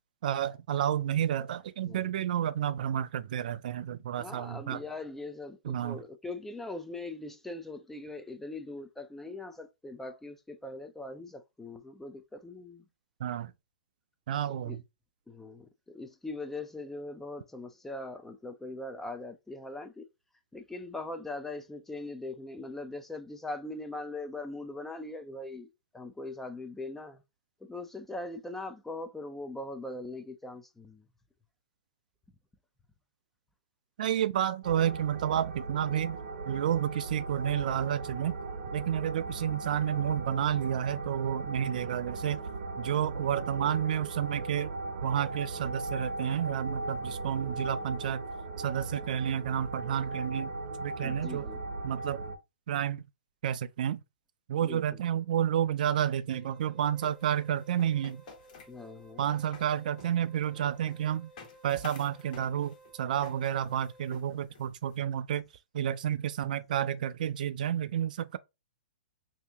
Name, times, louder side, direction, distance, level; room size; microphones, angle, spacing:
voice 1, 0.2-4.8 5.6-6.0 13.2-13.5 14.3-14.8 34.0-36.2 36.5-38.4 38.7-42.4 42.8-44.7 45.0-48.2 48.6-50.5 50.8-51.5 51.8-52.2 52.7-53.0 53.4-54.0 54.5-58.2 59.2-61.3 61.6-65.4 65.7-68.4, right 10 dB, 60° right, 0.4 m, -30 dB
voice 2, 4.2-12.8 14.5-14.8 15.3-20.1 20.5-27.2 27.6-31.1 51.0-51.6 54.6-54.8 58.7-59.2, left 2 dB, 5° left, 0.4 m, -41 dB
sound 1, 34.6-52.4, right 3 dB, 75° right, 0.8 m, -38 dB
Wind instrument woodwind instrument, 56.3-64.1, right 1 dB, 25° left, 1.4 m, -57 dB
sound 2, 56.8-65.0, left 5 dB, 55° left, 1.4 m, -51 dB
2.8 x 2.6 x 3.4 m
hypercardioid pair, 135°, 5 cm